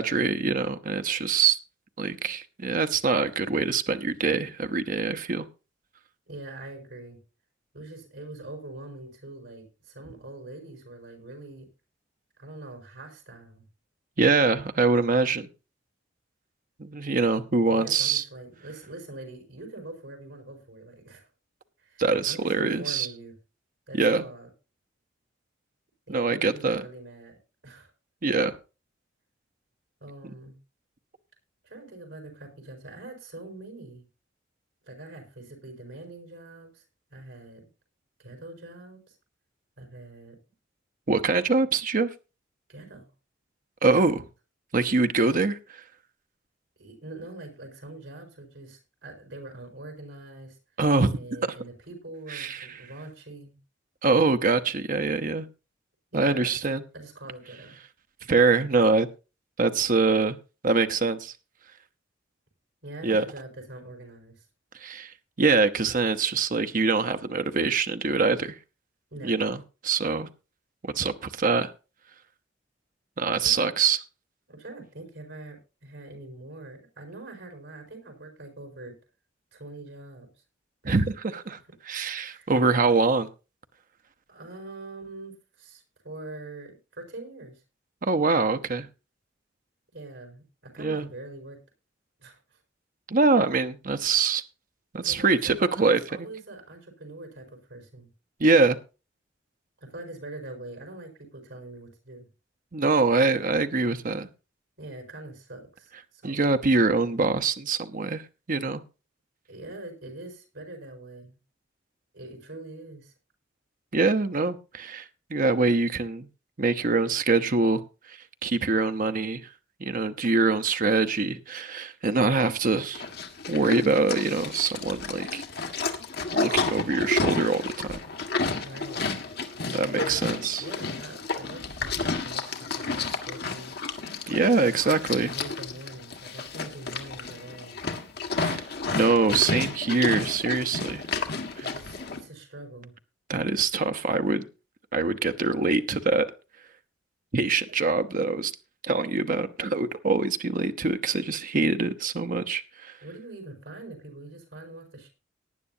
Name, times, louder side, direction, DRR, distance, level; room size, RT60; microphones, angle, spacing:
voice 1, 0.0-1.6 2.0-5.5 14.2-15.5 16.8-18.2 22.0-23.1 23.9-24.3 26.1-26.8 28.2-28.6 41.1-42.1 43.8-44.2 44.7-45.8 50.8-51.1 52.3-52.8 54.0-55.5 56.1-56.8 58.3-59.1 59.6-60.4 60.6-61.3 63.0-63.2 64.8-65.1 65.4-68.6 69.2-70.3 70.8-71.7 73.2-74.0 80.8-81.6 81.9-83.3 88.0-88.9 90.8-91.1 93.1-94.4 94.9-96.0 98.4-98.8 102.7-104.3 106.2-108.2 108.5-108.8 113.9-116.3 116.6-117.8 118.1-119.5 119.8-123.1 123.5-125.4 125.7-125.8 126.3-128.0 129.7-130.6 134.3-135.3 138.4-138.6 138.9-141.0 141.6-141.7 143.3-144.4 144.9-146.3 147.3-148.5 148.8-152.9, right 4 dB, 45° right, 9 dB, 0.8 m, -24 dB
voice 2, 6.3-7.2 7.7-11.7 12.4-13.6 17.7-21.3 21.8-23.3 23.9-24.5 26.1-27.9 30.0-30.6 31.6-34.0 34.9-36.8 37.1-37.7 38.2-39.2 39.8-40.4 42.7-43.1 46.8-50.6 51.1-53.6 56.1-56.7 56.9-57.8 62.8-64.4 69.1-69.4 73.4-73.7 74.5-79.0 79.5-80.3 80.8-81.0 82.1-82.8 84.3-87.6 89.9-91.6 92.2-92.6 95.0-98.1 99.8-102.3 104.8-106.4 109.5-111.4 112.1-113.1 128.6-129.2 129.6-133.8 134.6-137.8 141.6-142.9 153.0-155.1, right 2 dB, 70° right, 3 dB, 4.8 m, -43 dB
Livestock farm animals working animals, 122.9-142.2, left 3 dB, 60° left, 1.8 m, -31 dB
18.5 x 9.8 x 2.8 m, 0.30 s
head